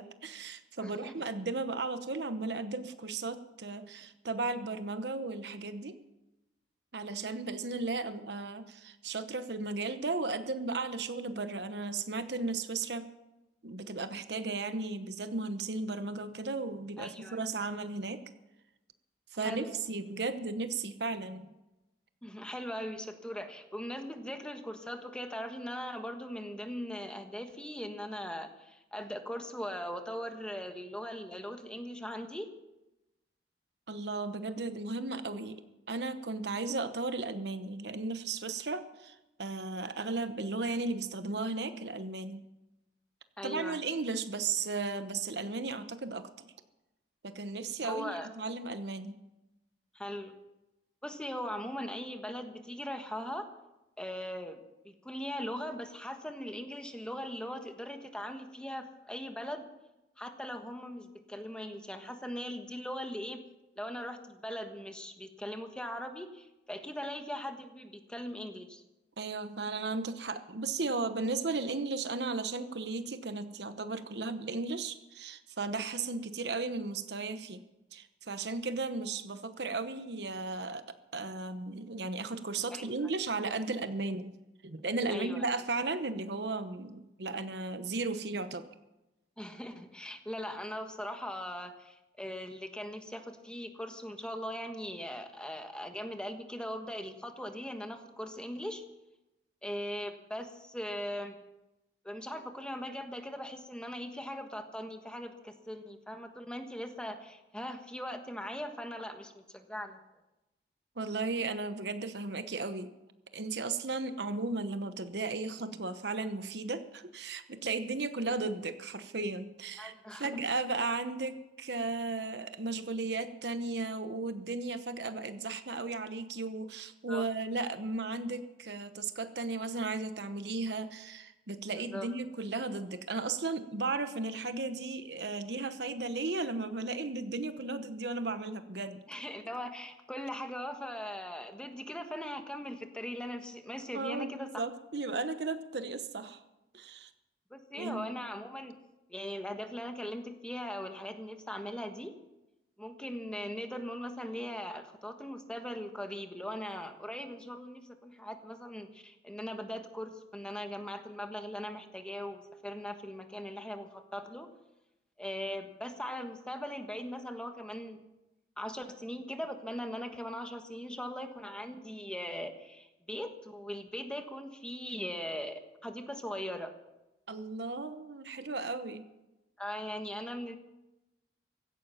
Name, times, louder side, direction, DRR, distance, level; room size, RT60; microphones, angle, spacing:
voice 1, 0.0-6.0 6.9-13.1 13.6-18.2 19.3-21.5 33.9-35.6 35.9-42.4 43.4-46.5 47.2-49.2 69.2-77.6 77.9-84.3 84.6-88.6 111.0-112.9 113.3-139.0 143.9-146.4 146.7-147.1 147.8-148.1 177.3-179.1, right 3 dB, 70° right, 10 dB, 1.0 m, -35 dB
voice 2, 0.8-1.2 17.0-17.4 19.3-19.7 22.2-32.5 43.4-43.8 47.8-48.3 49.9-50.3 51.0-53.5 54.0-59.7 60.2-63.4 63.8-68.8 82.7-83.0 85.1-85.4 89.4-98.8 99.6-101.4 102.0-110.0 119.8-120.4 127.1-127.2 131.9-132.1 139.1-144.6 147.5-148.8 149.1-152.2 152.8-164.5 165.2-168.0 168.6-176.7 179.6-180.6, equal, 5° left, 6 dB, 1.4 m, -40 dB
16.0 x 14.0 x 5.7 m, 0.96 s
head